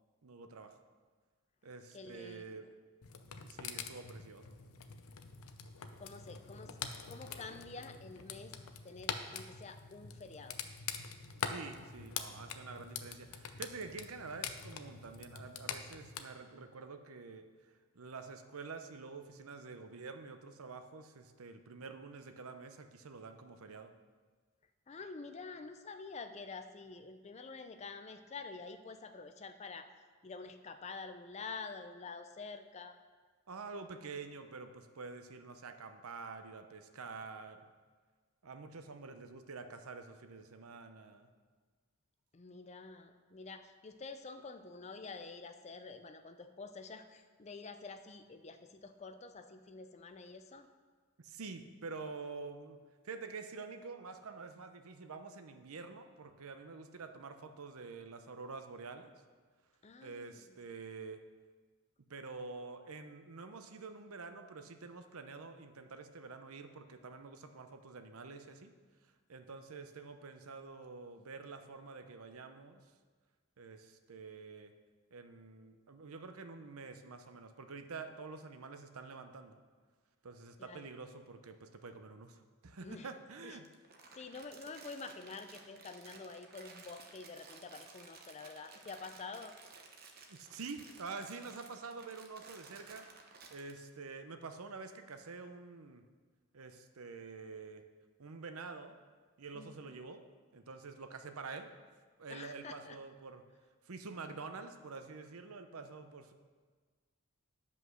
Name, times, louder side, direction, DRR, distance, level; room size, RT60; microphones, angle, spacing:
voice 1, 0.2-0.8 1.6-2.7 3.4-4.6 11.4-17.7 17.9-23.9 33.5-37.6 38.4-41.3 51.2-52.8 53.0-59.1 60.0-61.2 62.1-68.7 69.3-72.8 73.6-74.7 75.1-79.6 80.2-83.7 84.7-84.8 90.3-93.1 93.5-96.0 96.5-97.8 98.2-99.0 99.4-100.2 100.5-101.7 102.2-103.4 103.8-106.3, right 4 dB, 75° right, 7 dB, 0.7 m, -47 dB
voice 2, 1.9-2.7 6.0-6.8 7.1-8.5 8.8-10.6 24.9-29.9 30.2-33.0 42.3-50.7 59.8-60.6 80.6-80.9 82.8-83.1 83.4-83.6 84.2-89.5 99.5-100.0 102.3-103.0, left 4 dB, 30° left, 8 dB, 0.5 m, -48 dB
sound 1, 3.0-16.2, left 6 dB, 75° left, 0.6 m, -45 dB
Crumpling crinkling, 83.6-93.7, right 4 dB, 45° right, 0.9 m, -56 dB
9.7 x 5.5 x 6.3 m, 1.5 s
head